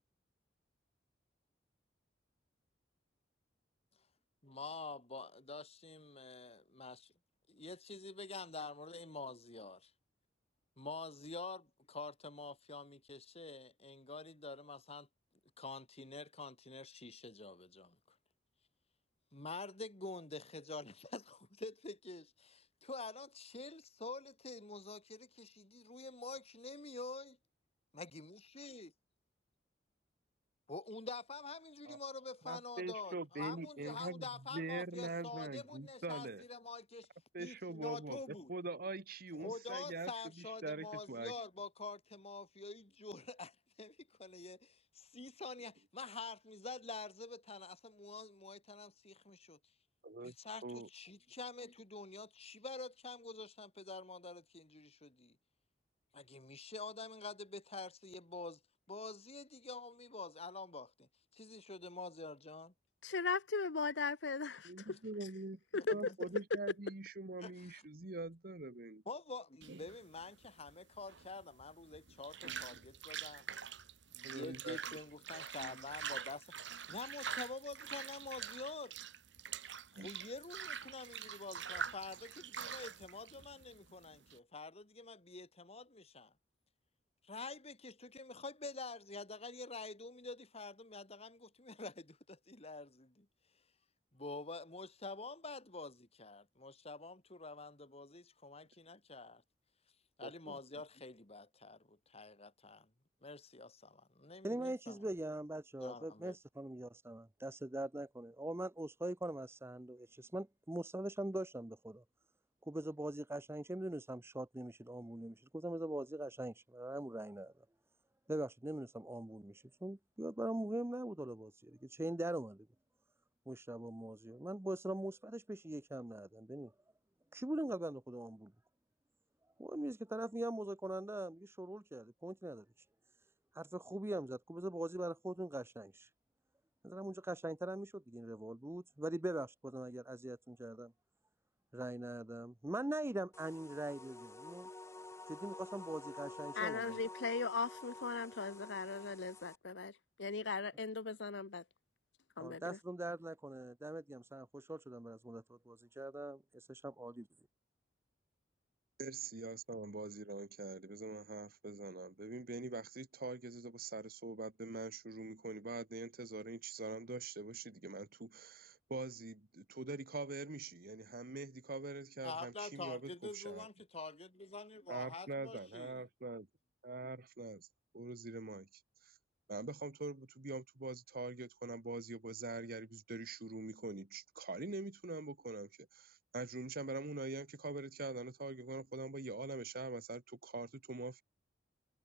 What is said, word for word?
ما با داشتیم اه، مش... یه چیزی بگم در مورد این مازیار. مازیار کارت مافیا میکشه انگاری داره مثلا کانتینر کانتینر شیشه جابجا میکنه. مرد گنده خجالت از خودت بکش. تو الان چل سالت مذاکره کشیدی روی مایک نمیای مگه میشه؟ و اون دفعه هم همینجوری ما رو به فنا خفه داد. شو بنی، همون همون اینقدر دفعه هم زر مافیا ساده نزن بود نشست گوساله. زیر مایکش خفه هیچ شو بابا، ناتو به بود. خدا آی کیو اون خدا سگ حرف سرشاد بیشتره که تو عکس. مازیار با کارت مافیایی جرأت نمیکنه یه سی ثانیه من حرف میزد لرزه به تنه، اصلا موها- موهای تنم سیخ میشد. داداش پسر تو تو چیت کمه تو دنیا؟ چی برات کم گذاشتن پدر مادرت که اینجوری شدی؟ مگه میشه آدم اینقدر بترسه؟ یه باز بازی دیگه ها میباز. الان باختین چیزی شده مازیار جان؟ چه رفتی به مادر پدر تو؟ نمی‌دونم، فکر کنم خودش درد ایشو مامی ایشو زیاد داره بنی. ما وا- ببین من که همه کار کردم. من روز یک چهار تا تارگت زدم، یه دک بهم گفتن شعبان با دست نه مجتبا بازی کرد نه مازیار. خب یه روز میتونم اینجوری بازی کنم، فردا که دیگه اینا اعتماد به من نمیکنن که. فردا دیگه من بی اعتماد میشم. رأی بکش تو که میخوای بلرزی، حداقل یه رأی دو میدادی فردا، حداقل میگفتیم یه رأی دو دادی لرزیدی. بابا مجتبا هم بد بازی کرد. مجتبا هم تو روند بازی هیچ کمکی نکرد، ولی مازیار خیلی بدتر بود حقیقتا. مرسی آسمان. یعنی من یه چیز نمیفهم بگم بچه ها، جانم بگو. مرسی خانم یاسمن، دست درد نکنه. آقا من عذرخواهی کنم از سهند و اچس، من مستندش هم داشتم به خدا. کو بذار بازی قشنگ شه، میدونستم شاد نمیشید آمبول نمیشید، گفتم بذار بازی قشنگ شه، برای همون رأی ندادم. ببخشید نمیدونستم آمبول میشید، چون بیاد برام مهم نبود حالا بازی دیگه، چه این در اومده بود مشتبه مازیار. من با اصلا مثبتش بهش یکم ندادم. ببین کی بود اینقدر بنده خدا آمبول بود؟ مهم نیست که طرف میگم مذاکره کننده ام دیگه، شروع کرده پوینتی نداره که. حرف خوبی هم زد، کو بذار بازی برای خودتون قشنگ شه. نظرم اونجا قشنگ‌تر هم میشد دیگه، این روال بود. ولی ببخشید بازم اگر اذیتتون کردم رأی ندادم. من ندیدم امین رأی بده، اینو جدی می‌خواستم بازی قشنگ شه الان اومدم. ریپلی رو آف میکنم، تازه قرار لذت ببریم. یعنی قرار اندو بزنم بعد هم آره ببینم. دستتون درد نکنه، دمت گرم. سن خوشحال شدم بعد از مدت باهات بازی کردم، اسش هم عالی بود. مرسی یاسمن بازی ران کردی. بذار من حرف بزنم. ببین بنی، وقتی تارگت رو با سر صحبت به من شروع میکنی باید انتظار این چیزا رو هم داشته باشی دیگه. من تو بازی تو داری کاور میشی، یعنی هم مهدی کاورت کرد هم قبلا کیمیا بهت تارگت گفت شهر. زدم که تارگت بزنی حرف راحت نزن حرف باشی. نزن حرف نزن برو زیر مایک. من بخوام تو رو تو بیام تو بازی تارگت کنم، بازی رو با زرگری بیز داری شروع میکنی، کاری نمیتونم بکنم که. مجبور میشم برم اونایی هم که کاورت کردن رو تارگت کنم. خودم با یه عالم شهر مثلا تو کارت تو مافیا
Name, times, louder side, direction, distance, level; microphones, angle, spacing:
voice 1, 4.4-7.0 7.5-9.8 10.8-15.1 15.6-18.2 19.3-27.4 27.9-28.9 30.7-37.1 37.4-38.5 39.3-49.6 50.2-55.3 56.1-58.6 58.9-62.7 64.9-65.0 65.9-66.2 67.4-67.8 69.1-73.5 74.1-76.5 76.9-79.0 79.9-86.3 87.3-93.3 94.1-99.4 100.2-102.9 103.2-105.0 105.8-106.4 172.2-176.0, left 3 dB, 35° left, 2.7 m, -47 dB
voice 2, 32.4-36.4 37.3-40.1 40.4-41.3 50.0-50.3 50.6-50.9 64.6-65.6 65.9-69.0 74.2-74.8 80.0-80.1 100.2-100.6 159.0-173.7 174.9-176.5 176.8-177.7 177.9-178.7 179.5-191.2, right 3 dB, 55° right, 1.5 m, -44 dB
voice 3, 63.0-65.0 65.7-66.1 146.5-149.9 150.2-151.6 152.4-152.8, left 4 dB, 75° left, 0.9 m, -38 dB
sound 1, 69.6-84.4, right 7 dB, 85° right, 2.0 m, -45 dB
voice 4, 104.4-112.0 112.6-117.5 118.3-122.7 123.5-126.7 127.3-128.5 129.6-132.6 133.5-136.1 136.8-140.9 141.7-144.7 145.3-147.0 152.4-157.2, right 1 dB, 15° right, 0.7 m, -42 dB
sound 2, 143.3-149.6, left 2 dB, 15° left, 1.0 m, -51 dB
head